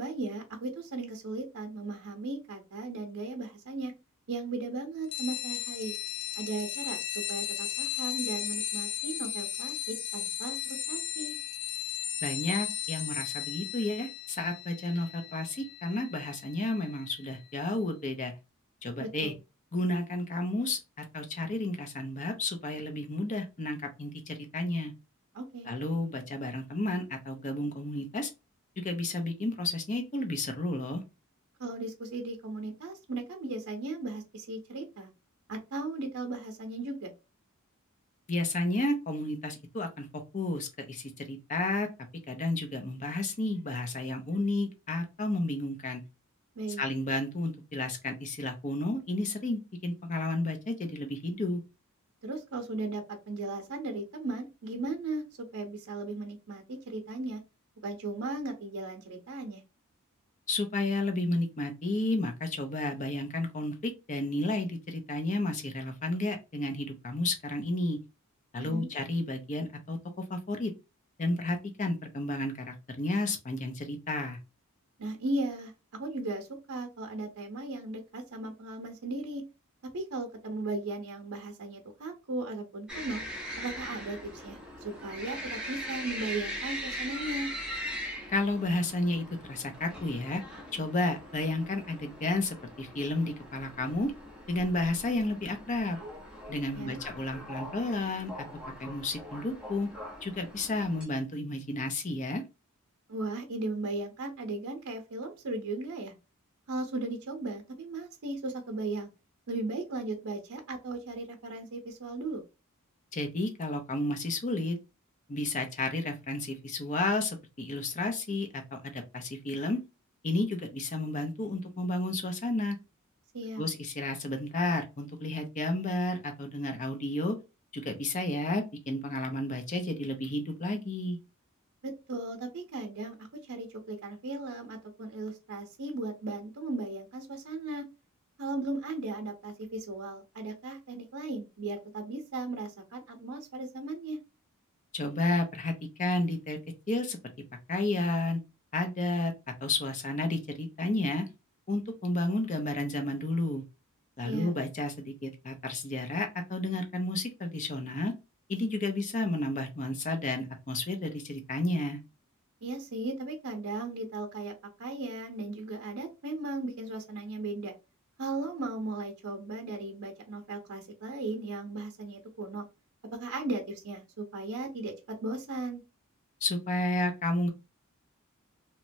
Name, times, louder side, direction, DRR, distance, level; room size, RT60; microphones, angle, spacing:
voice 1, 0.0-3.9 4.3-5.9 6.4-10.6 10.9-11.3 19.0-19.4 25.3-25.7 31.6-35.1 35.5-37.1 46.6-46.8 52.2-57.4 57.8-59.6 68.6-68.9 75.0-79.4 79.9-83.2 83.6-84.6 84.8-87.5 96.7-97.0 103.1-106.1 106.7-109.1 109.5-112.4 123.3-123.7 131.8-133.1 133.5-137.8 138.4-144.2 154.2-154.6 162.6-164.5 164.8-167.7 168.2-172.6 173.1-175.8, right 2 dB, 75° right, 2 dB, 0.7 m, -36 dB
sound 1, 5.1-17.2, left 11 dB, 90° left, 0.4 m, -36 dB
voice 2, 12.2-18.3 18.8-19.3 19.7-24.9 25.7-28.3 28.8-31.0 38.3-40.1 40.3-41.9 42.3-46.0 46.8-51.6 60.5-68.0 68.5-70.0 70.3-70.7 71.2-74.4 88.3-90.4 90.7-94.1 94.5-96.0 96.5-98.3 98.8-99.9 100.2-102.4 113.1-114.8 115.3-119.8 120.2-122.8 123.6-127.4 127.7-131.2 144.9-146.6 146.9-147.2 147.7-148.4 148.7-149.3 149.6-151.2 151.7-153.6 154.2-158.1 158.5-162.0 176.4-177.5, left 2 dB, 35° left, 6 dB, 0.5 m, -32 dB
sound 2, 82.9-101.1, equal, 5° right, 0.7 m, -41 dB
3.0 x 2.2 x 2.6 m, 0.27 s
head